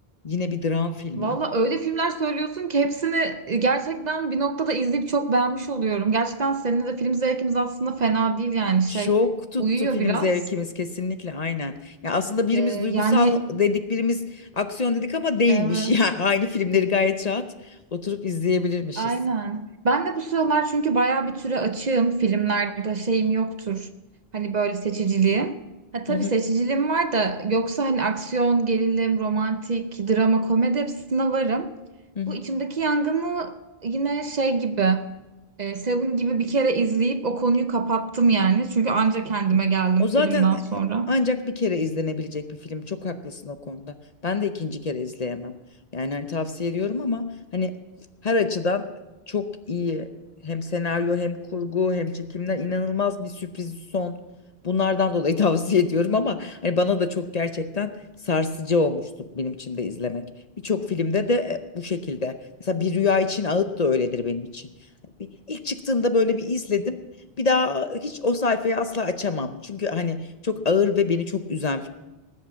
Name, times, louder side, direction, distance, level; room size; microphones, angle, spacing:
voice 1, 0.2-1.4 8.9-19.1 26.1-26.3 32.2-32.4 39.5-39.6 40.0-40.6 41.1-43.9 44.2-45.5 45.9-47.2 47.5-47.7 48.2-48.9 49.3-50.1 50.4-54.2 54.6-57.9 58.2-60.2 60.6-64.7 65.5-67.0 67.4-71.9, left 4 dB, 45° left, 0.8 m, -25 dB
voice 2, 1.2-9.2 9.6-10.3 12.5-13.4 15.5-15.9 19.0-23.9 24.3-25.6 25.9-31.7 32.3-33.6 33.8-35.1 35.6-41.1, right 4 dB, 50° right, 0.7 m, -23 dB
19.0 x 7.5 x 7.2 m
omnidirectional pair, 1.0 m